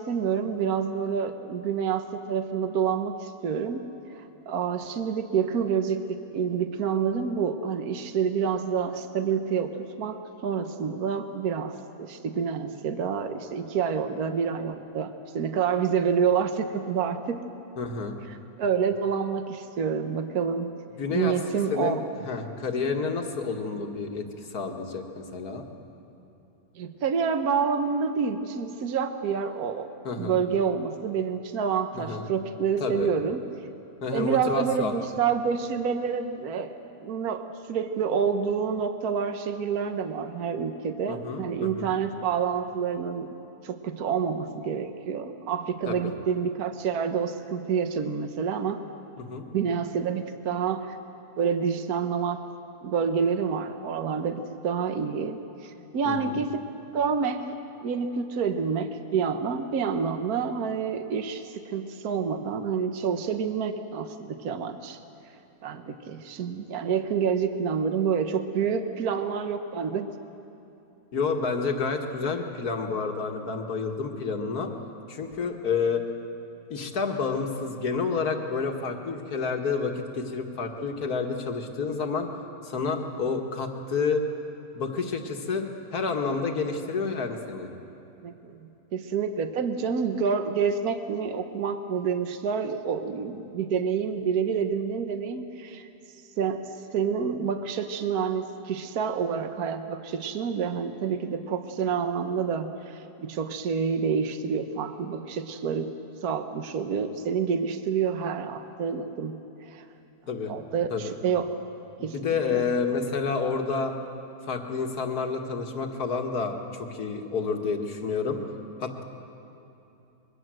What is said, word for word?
istemiyorum. Biraz böyle Güney Asya tarafında dolanmak istiyorum. Aaa, şimdilik yakın gelecekteki ilgili planlarım bu. Hani işleri biraz da stabiliteye oturtmak, sonrasında biraz işte Güney Asya'da işte iki ay orada, bir ay orada, işte ne kadar vize veriyorlarsa kapıda artık Hı hı. öyle dolanmak istiyorum. Bakalım. Güney Asya Niyetim senin o. heh, kariyerine nasıl olumlu bir etki sağlayacak mesela? Kariyer bağlamında değil. Şimdi sıcak bir yer, o Hı hı. bölge olması benim için Hı avantaj. hı. Tropikleri Tabii. seviyorum. Hı hı, E, biraz da böyle motivasyon. dijital göçebelerin e, no- sürekli olduğu noktalar, şehirler de var her Hı ülkede. hı. Hani Hı hı. internet bağlantılarının çok kötü olmaması gerekiyor. Afrika'da Tabii. gittiğim birkaç yerde o sıkıntıyı yaşadım mesela, ama Hı hı. Güney Asya'da bir tık daha böyle dijital nomad bölgeleri var. Oralarda bir tık daha iyi. Hı Yani hı. gezip görmek, yeni kültür edinmek bir yandan, bir yandan da hani iş sıkıntısı olmadan hani çalışabilmek aslındaki amaç bendeki. Şimdi yani yakın gelecek planlarım böyle. Çok büyük planlar yok bende. Yo, bence gayet güzel bir plan bu arada. Hani ben bayıldım planına. Çünkü e, işten bağımsız genel olarak böyle farklı ülkelerde vakit geçirip farklı ülkelerde çalıştığın zaman sana o kattığı bakış açısı her anlamda geliştiriyor yani seni. Kesinlikle. Tabii canım, gör- gezmek mi, okumak mı demişler. O bir deneyim, birebir edindiğin deneyim se- senin bakış açını, hani kişisel olarak hayat bakış açını ve hani tabii ki de profesyonel anlamda da birçok şeyi değiştiriyor. Farklı bakış açıları sağlamış oluyor. Seni geliştiriyor her attığın adım. Tabii, Orada tabii. şüphe yok. Bir de Kesinlikle. e, mesela orada farklı insanlarla tanışmak falan da çok iyi olur diye düşünüyorum. Hat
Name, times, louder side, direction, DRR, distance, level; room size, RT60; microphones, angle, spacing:
voice 1, 0.0-3.8 4.1-11.7 12.0-17.4 18.3-20.7 21.1-22.0 26.8-29.9 30.2-33.4 34.1-36.7 37.0-43.3 43.6-48.8 49.5-51.0 51.4-52.4 52.8-56.6 56.9-57.5 57.8-65.0 65.6-70.1 88.2-88.5 88.9-95.9 96.4-105.9 106.2-109.4 109.7-109.8 110.5-111.6 112.0-112.2 112.5-112.7, right 6 dB, 65° right, 7 dB, 1.5 m, -28 dB
voice 2, 17.8-18.2 21.0-21.4 21.7-25.7 30.0-30.4 31.9-32.3 32.8-33.1 34.0-35.0 41.1-41.9 45.9-46.0 49.2-49.4 56.0-56.4 71.1-74.7 75.1-76.0 76.7-82.3 82.6-84.2 84.7-85.7 85.9-87.7 110.2-110.5 110.9-111.1 112.1-113.9 114.4-118.4 118.8-119.0, left 5 dB, 65° left, 3 dB, 2.3 m, -29 dB
26.0 x 22.5 x 7.7 m, 2.9 s
omnidirectional pair, 1.7 m